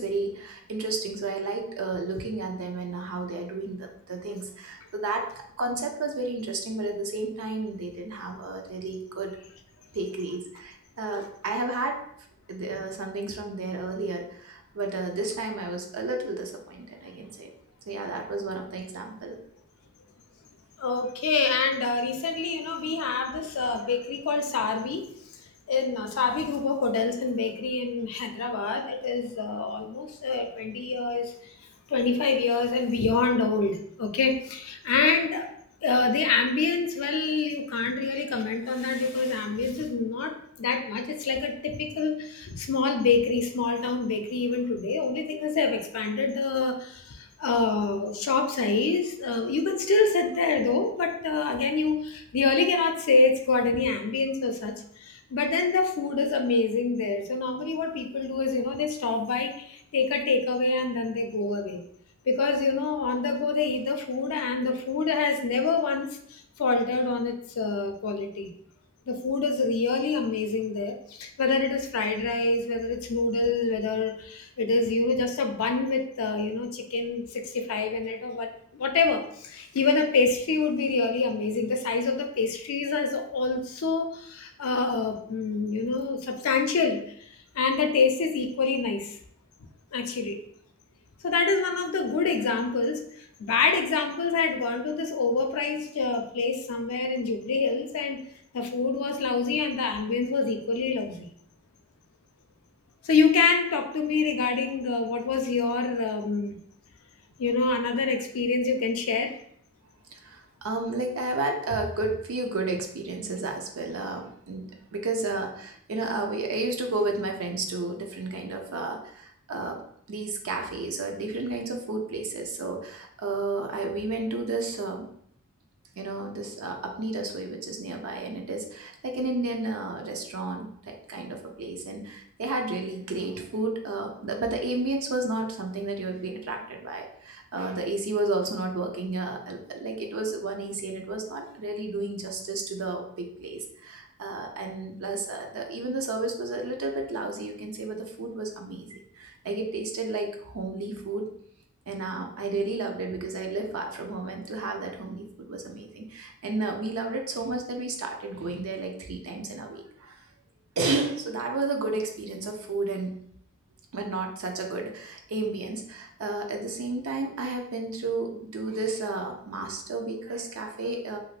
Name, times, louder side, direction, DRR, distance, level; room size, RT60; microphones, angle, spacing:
voice 1, 0.0-9.4 9.9-12.0 12.5-17.5 17.9-19.4 110.1-125.1 126.0-148.9 149.2-151.3 151.9-160.2 160.8-163.2 163.9-171.2, right 3 dB, 80° right, 3 dB, 0.5 m, -32 dB
voice 2, 20.8-25.1 25.7-31.3 31.9-35.5 35.8-54.7 55.0-61.8 62.3-68.5 69.1-87.3 87.5-89.2 89.9-90.4 91.2-93.0 93.4-98.2 98.5-101.3 103.0-106.6 107.4-109.3, left 4 dB, 80° left, 6 dB, 0.5 m, -26 dB
2.5 x 2.4 x 3.2 m, 0.66 s
head